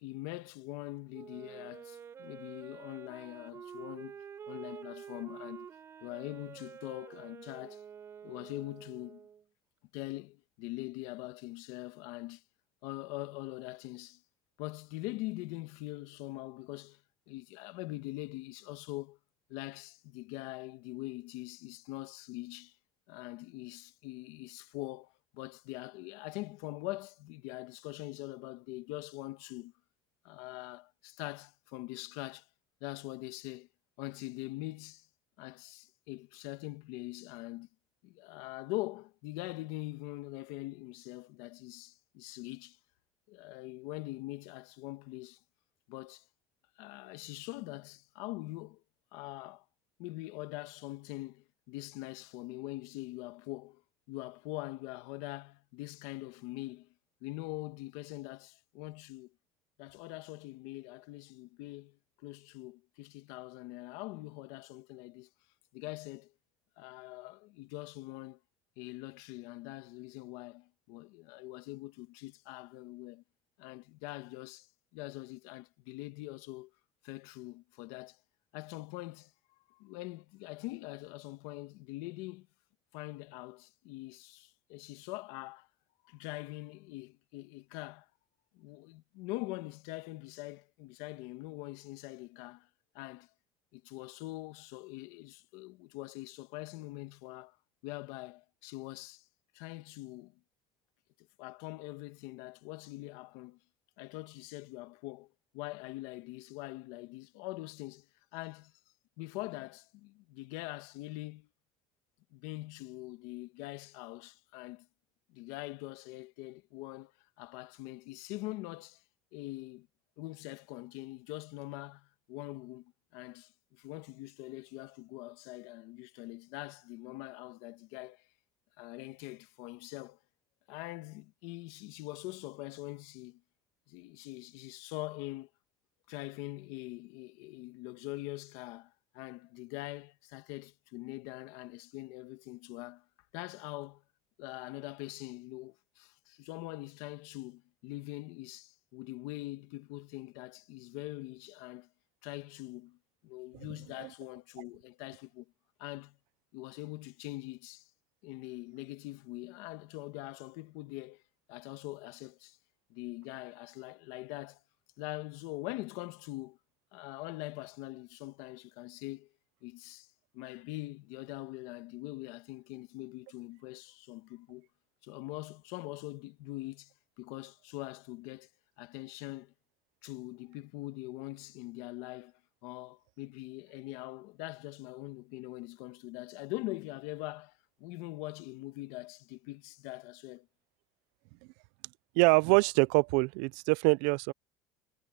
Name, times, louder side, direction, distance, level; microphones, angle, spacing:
voice 1, 0.0-4.2 4.5-5.7 6.0-7.8 8.2-9.3 9.9-12.4 12.8-14.2 14.6-17.0 17.3-19.2 19.5-22.8 23.1-29.7 30.2-32.5 32.8-33.7 34.0-35.1 35.4-37.7 38.0-42.8 43.3-45.4 45.9-46.2 46.8-48.8 49.1-49.6 50.0-53.8 54.1-56.9 57.2-59.3 59.8-65.3 65.7-66.3 66.8-68.4 68.8-73.2 73.6-74.7 74.9-76.7 77.0-78.2 78.5-79.3 79.7-82.5 82.9-85.7 86.0-88.1 88.5-92.7 92.9-93.3 93.7-97.6 97.8-99.2 99.5-100.3 101.4-103.6 104.0-105.3 105.5-108.1 108.3-108.7 109.2-111.5 112.3-114.9 115.3-117.1 117.4-119.0 119.3-119.9 120.2-128.3 128.8-130.2 130.7-133.4 133.9-135.5 136.1-143.0 143.3-144.0 144.4-151.9 152.2-153.0 153.2-155.5 155.8-156.2 156.5-157.9 158.2-161.2 161.5-162.6 162.9-164.6 165.0-166.6 166.9-169.3 169.6-174.7 175.0-176.9 177.2-178.5 178.8-179.5 180.0-182.3 182.6-190.5, left 20 dB, 80° left, 1.6 m, -43 dB
Wind instrument woodwind instrument, 1.1-9.4, right 8 dB, 25° right, 5.4 m, -48 dB
voice 2, 192.2-194.3, right 28 dB, 85° right, 0.4 m, -24 dB
cardioid pair, 165°, 10 cm